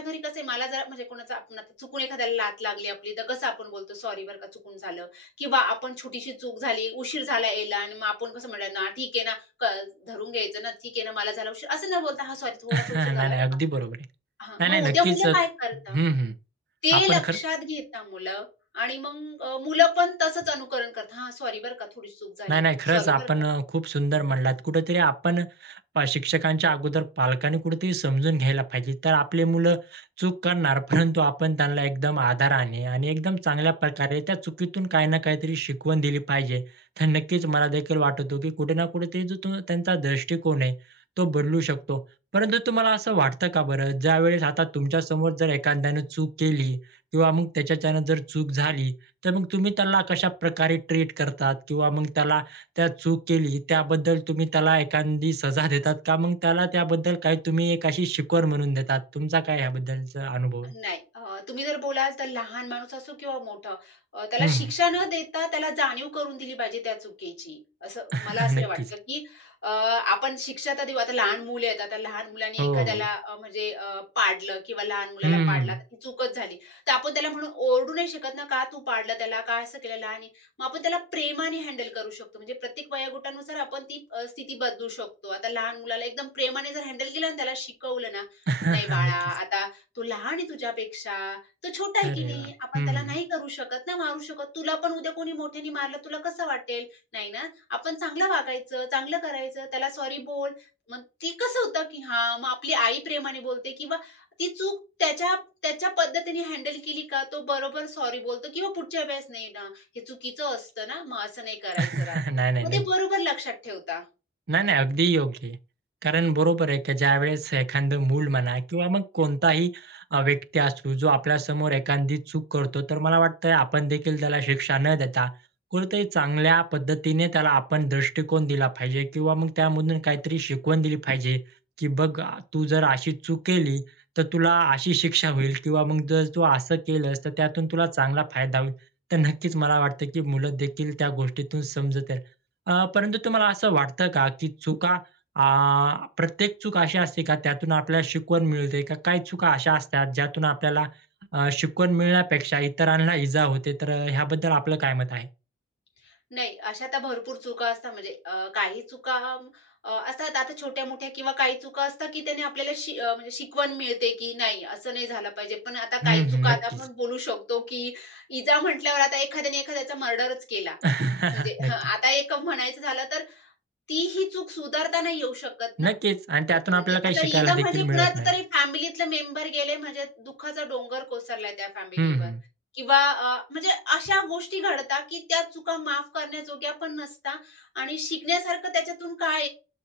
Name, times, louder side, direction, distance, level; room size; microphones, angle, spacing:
voice 1, 0.0-4.4 4.6-13.4 14.4-16.0 16.8-18.5 18.7-22.6 22.9-23.3 60.6-75.7 76.0-88.2 88.7-96.8 97.1-100.5 100.9-104.7 105.0-105.4 105.6-112.2 112.6-114.0 156.3-159.5 159.8-170.8 171.3-173.5 173.9-175.9 176.7-182.3 182.7-189.5, left 3 dB, 70° left, 3.0 m, -29 dB
voice 2, 12.7-14.0 14.6-15.3 15.9-16.4 16.9-17.4 22.5-36.6 37.0-40.7 41.2-42.0 42.3-46.8 47.1-48.9 49.2-60.7 64.4-64.7 68.1-68.6 72.6-73.0 75.2-75.7 88.5-89.1 92.0-92.3 92.7-93.2 111.8-112.8 114.5-115.6 116.0-125.3 125.7-131.4 131.8-133.8 134.2-138.7 139.1-142.2 142.7-145.0 145.4-150.9 151.3-155.3 166.0-166.6 170.8-171.7 175.8-178.3 182.0-182.4, right 4 dB, 55° right, 0.6 m, -24 dB
6.5 x 4.2 x 4.1 m
head